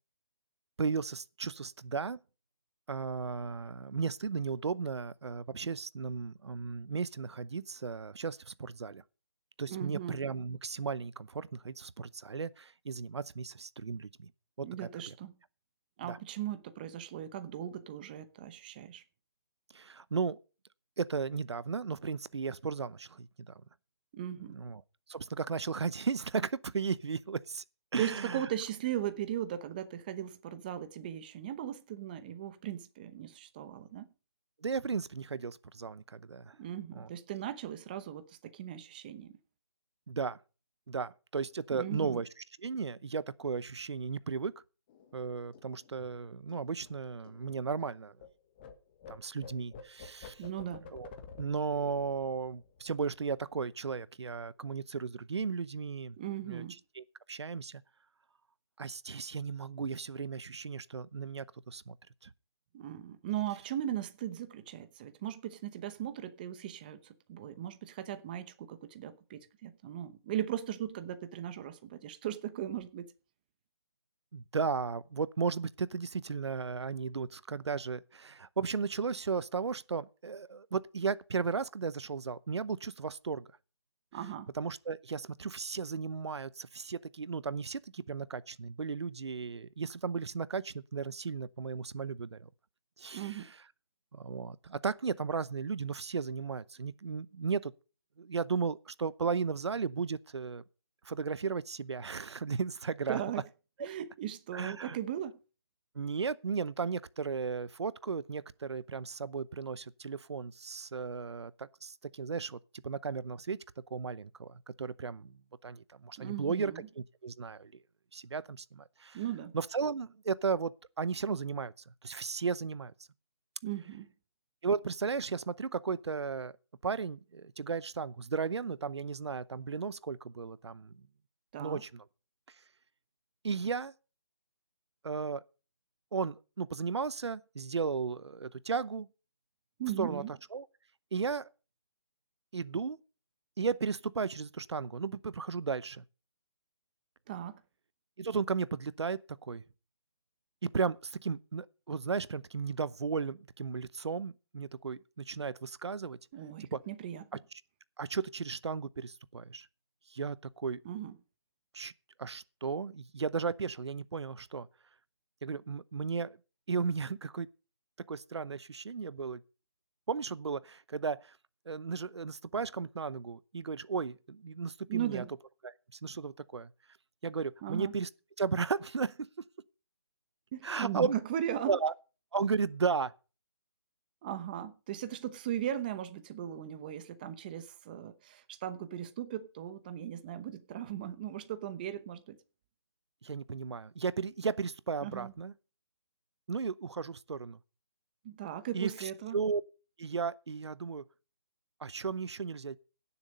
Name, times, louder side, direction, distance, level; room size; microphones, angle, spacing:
voice 1, 0.8-2.2 2.9-9.0 9.6-14.3 14.6-15.1 16.0-16.2 19.7-20.4 21.0-23.5 24.4-24.8 25.1-27.6 27.9-28.5 34.6-36.5 36.9-37.1 40.1-40.4 40.9-42.3 42.6-44.6 45.1-48.1 49.1-50.4 50.9-51.1 51.4-56.2 56.5-56.6 56.9-57.8 58.8-61.9 62.2-62.3 74.3-83.5 84.5-92.5 93.0-93.6 94.1-97.7 98.2-100.6 101.0-103.2 103.8-103.9 104.5-105.0 105.9-113.6 113.9-115.3 115.6-117.7 118.1-119.2 119.5-121.7 122.0-122.9 124.6-126.5 126.8-130.9 131.6-132.0 133.4-133.9 135.0-135.4 136.1-139.1 140.0-140.2 140.5-140.7 141.1-141.5 142.5-143.0 143.6-146.0 148.2-149.6 150.6-156.2 156.7-156.8 157.3-157.4 158.0-159.7 160.1-160.8 161.7-161.9 162.2-164.7 165.4-166.4 166.7-167.5 168.1-169.4 170.1-171.4 171.7-175.2 175.6-175.7 176.0-176.7 177.2-178.1 178.4-179.3 180.6-181.2 181.7-181.9 182.3-183.1 193.2-195.5 196.5-197.6 198.7-199.6 200.0-201.1 201.8-202.8, right 5 dB, 80° right, 0.7 m, -35 dB
voice 2, 9.7-10.2 14.6-15.3 16.0-19.0 24.1-24.5 28.0-34.1 36.5-39.3 41.7-42.2 50.4-50.8 56.2-56.8 62.7-73.0 84.1-84.5 93.1-93.4 103.1-103.4 103.8-105.4 116.2-116.9 119.1-119.5 123.6-124.1 131.5-131.8 139.8-140.3 147.3-147.6 156.3-157.2 160.8-161.1 174.9-175.3 177.6-177.9 180.5-181.8 184.2-192.4 195.0-195.3 198.2-199.4, right 11 dB, 20° right, 0.9 m, -38 dB
sound 1, 44.9-48.3 48.6-53.5 53.8-54.1 54.4-54.9, left 6 dB, 25° left, 1.4 m, -52 dB
16.5 x 7.1 x 5.3 m
hypercardioid pair, 165°, 14 cm